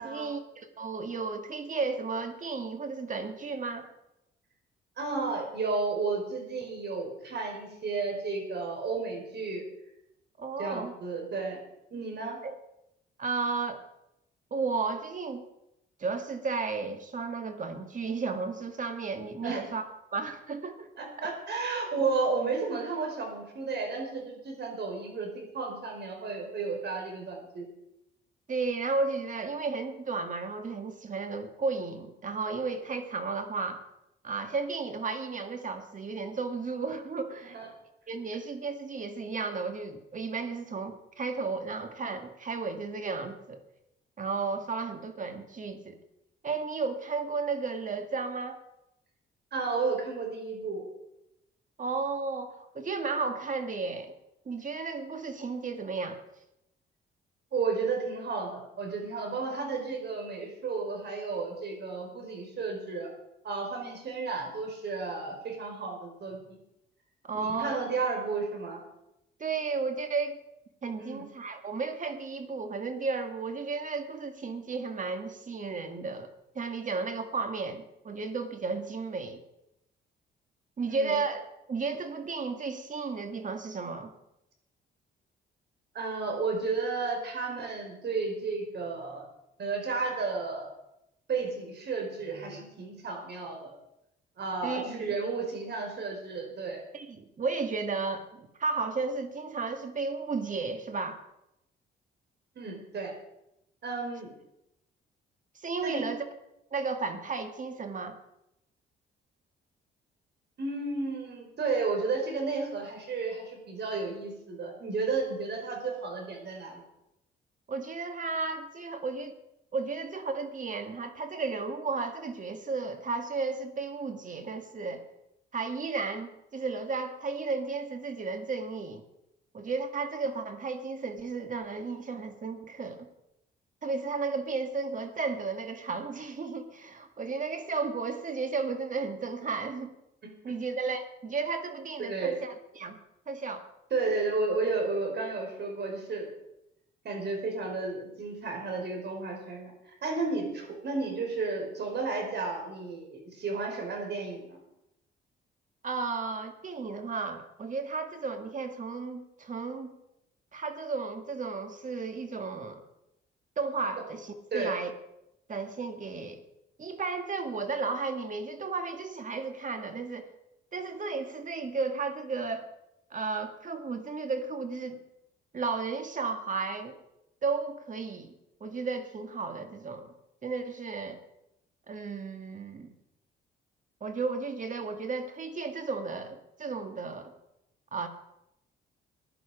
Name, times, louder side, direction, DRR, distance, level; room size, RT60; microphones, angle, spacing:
voice 1, 0.0-3.9 10.4-10.9 12.4-12.6 13.2-13.8 14.5-15.4 16.0-19.9 20.1-20.9 21.2-21.3 28.5-33.8 34.2-37.6 38.1-43.6 44.2-46.0 46.4-48.6 51.8-54.1 54.5-56.2 67.2-67.8 69.4-70.4 70.8-76.3 76.6-79.4 80.8-84.1 94.6-95.2 96.9-101.2 105.6-106.2 106.7-108.2 117.7-119.3 119.7-125.0 125.5-129.0 129.5-133.1 133.8-139.9 140.4-143.7 155.8-159.9 160.5-162.8 163.6-164.9 165.5-166.4 166.8-170.3 170.7-172.7 173.1-175.0 175.5-177.0 177.4-178.3 178.6-180.1 180.4-181.2 181.9-182.9 184.0-187.3 187.9-188.1, right 4 dB, 40° right, 7 dB, 1.9 m, -33 dB
voice 2, 5.0-9.6 10.6-11.6 11.9-12.4 19.4-19.6 21.0-27.7 37.5-37.7 49.5-50.9 57.5-63.1 63.4-66.6 67.3-68.8 71.0-71.2 80.9-81.1 85.9-89.2 89.6-90.6 91.3-93.7 94.4-96.8 102.5-103.1 103.8-104.3 105.8-106.0 110.6-116.8 142.0-142.3 143.9-146.3 147.0-154.6 164.5-164.7, right 4 dB, 60° right, 2 dB, 4.9 m, -32 dB
15.5 x 11.0 x 5.0 m, 0.85 s
cardioid pair, 90°, 20 cm